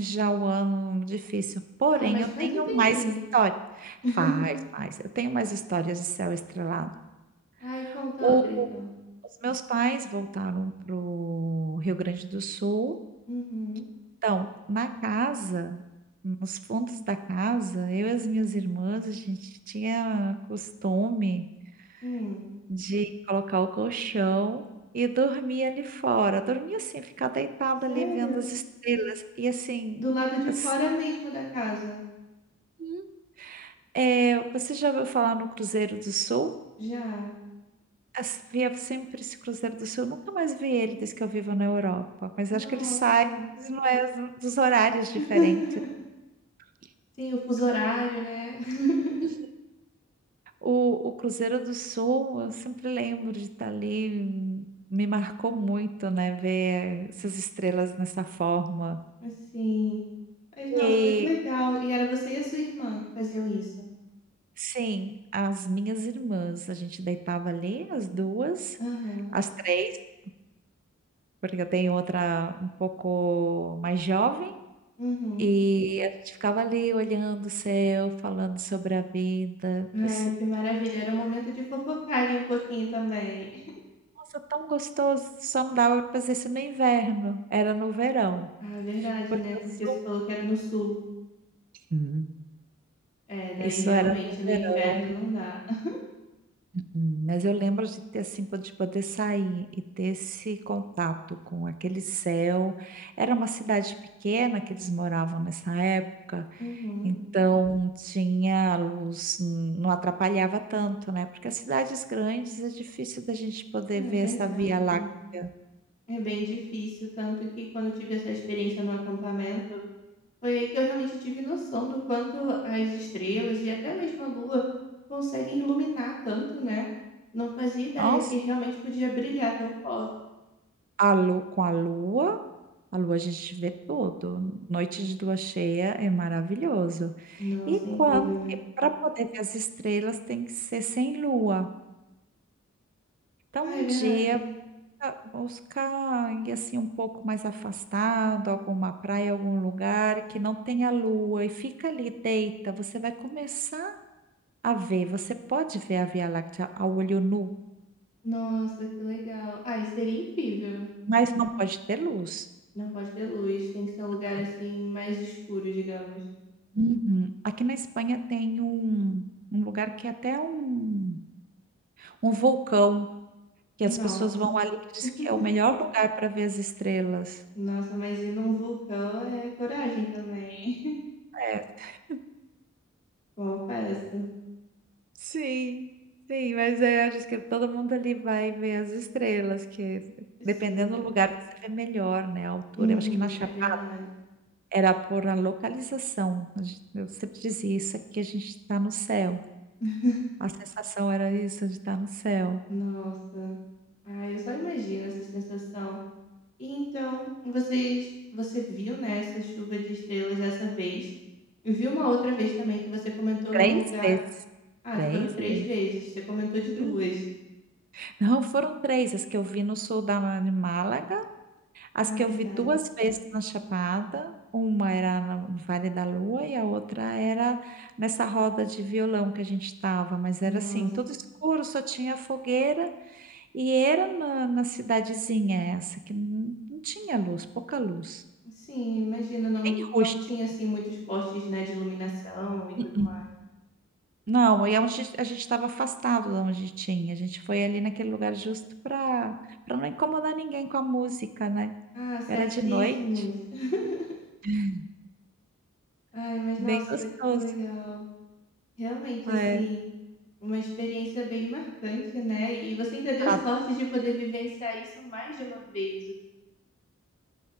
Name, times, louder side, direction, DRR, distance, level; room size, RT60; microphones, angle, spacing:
voice 1, 0.0-1.5 1.8-3.0 3.3-3.5 3.8-6.9 7.9-8.7 9.4-13.0 14.2-15.8 16.2-21.5 22.7-24.6 24.9-30.0 32.8-33.1 33.4-36.5 38.1-43.2 43.5-45.6 49.2-49.5 50.6-54.7 54.9-59.0 60.7-61.3 64.6-68.8 69.3-70.0 71.4-74.6 75.4-80.2 84.2-88.5 89.3-89.9 91.9-92.3 93.6-94.1 94.5-95.1 96.7-99.7 100.0-103.9 104.2-106.0 106.3-106.6 107.0-115.0 115.3-115.5 128.0-128.2 131.0-132.4 132.9-138.3 138.8-141.7 143.5-144.4 145.0-154.0 154.6-157.5 161.1-162.5 166.7-167.3 167.6-169.3 169.5-171.2 172.0-173.1 173.8-177.4 181.3-182.2 185.2-185.8 186.3-190.0 190.4-191.3 191.6-193.8 194.7-199.4 200.4-202.6 213.5-214.2 215.0-215.6 216.8-217.1 217.9-221.3 221.8-238.2 239.6-240.1 242.8-243.1 244.3-249.3 249.7-251.7 252.3-253.0 254.4-254.9 256.6-257.4 259.3-259.7 263.3-263.4, right 4 dB, 40° right, 11 dB, 0.4 m, -28 dB
voice 2, 1.9-3.2 4.0-4.4 7.6-8.9 13.3-13.8 22.0-22.4 27.9-28.5 30.0-32.0 36.8-37.3 42.5-43.5 45.2-45.9 47.2-49.3 59.2-60.0 60.6-63.9 68.8-69.4 75.0-75.5 79.9-83.6 88.6-91.0 93.3-96.0 106.6-107.1 113.9-115.1 116.1-119.8 120.4-124.6 125.1-126.9 127.3-130.1 137.4-138.6 143.6-144.5 158.2-160.9 162.7-166.2 173.8-174.6 175.0-175.3 177.5-181.0 183.4-184.3 190.6-190.9 192.8-194.1 199.8-200.2 202.7-203.6 204.0-206.0 206.6-211.1 211.6-214.1 214.8-217.2 222.0-222.7 230.4-230.9 238.6-243.3 251.9-254.1 256.1-258.1 258.8-259.8 260.4-266.2, equal, 35° left, -5 dB, 2.0 m, -30 dB
11.5 x 8.6 x 2.2 m, 1.0 s
head